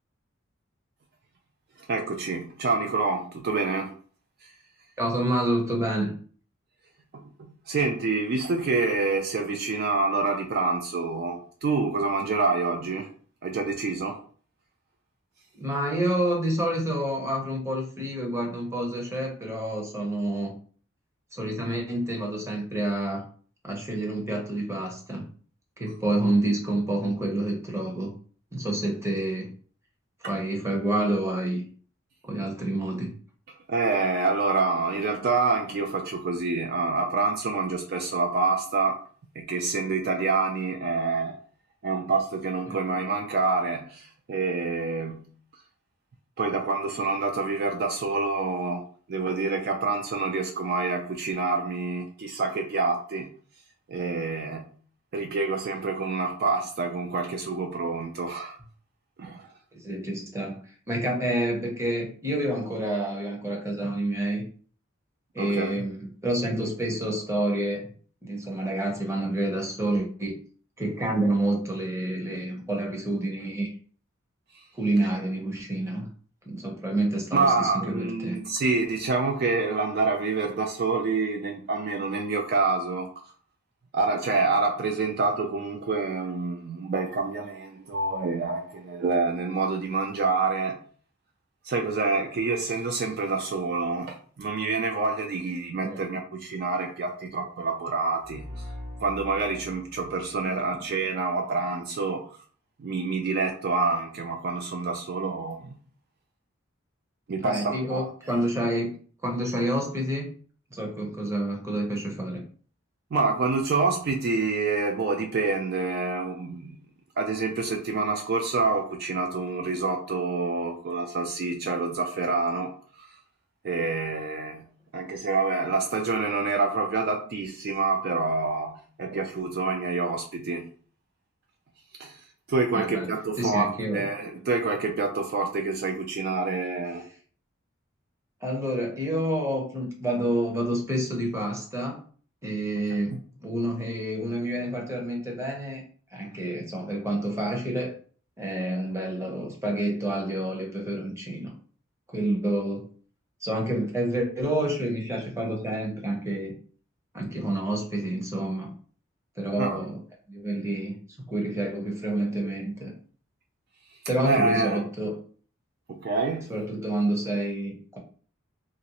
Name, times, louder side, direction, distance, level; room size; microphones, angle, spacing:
voice 1, 1.8-3.9 7.1-13.1 13.4-14.2 30.2-30.4 33.7-39.0 39.4-41.3 41.8-45.3 46.4-48.8 49.1-53.3 53.9-54.7 55.1-58.6 59.2-59.4 65.4-65.7 77.3-83.1 83.9-90.8 91.6-98.4 99.0-102.3 102.8-105.7 107.3-108.1 113.1-116.8 117.2-122.7 123.0-123.1 123.6-130.7 132.0-132.2 132.5-137.1 143.1-143.2 159.6-159.8 164.2-164.8 165.9-166.5, right 3 dB, 50° right, 0.4 m, -27 dB
voice 2, 5.0-6.1 15.5-20.5 21.3-23.3 23.6-25.3 25.8-28.1 28.5-29.5 30.3-31.6 32.2-33.1 42.7-42.8 59.7-60.6 60.9-64.4 65.3-67.9 68.2-70.3 70.8-73.7 74.8-76.1 76.4-78.4 95.8-96.0 100.4-100.6 107.4-109.0 109.2-110.3 110.7-112.4 132.7-133.1 133.4-134.0 138.4-142.0 142.4-145.8 146.1-147.9 148.4-151.5 152.1-152.9 153.4-156.5 157.1-158.7 159.4-160.0 160.3-162.9 164.1-165.2 166.5-168.0, right 1 dB, 15° right, 0.7 m, -28 dB
sound 1, 98.2-101.0, left 1 dB, 30° right, 1.3 m, -42 dB
3.0 x 2.6 x 2.9 m
head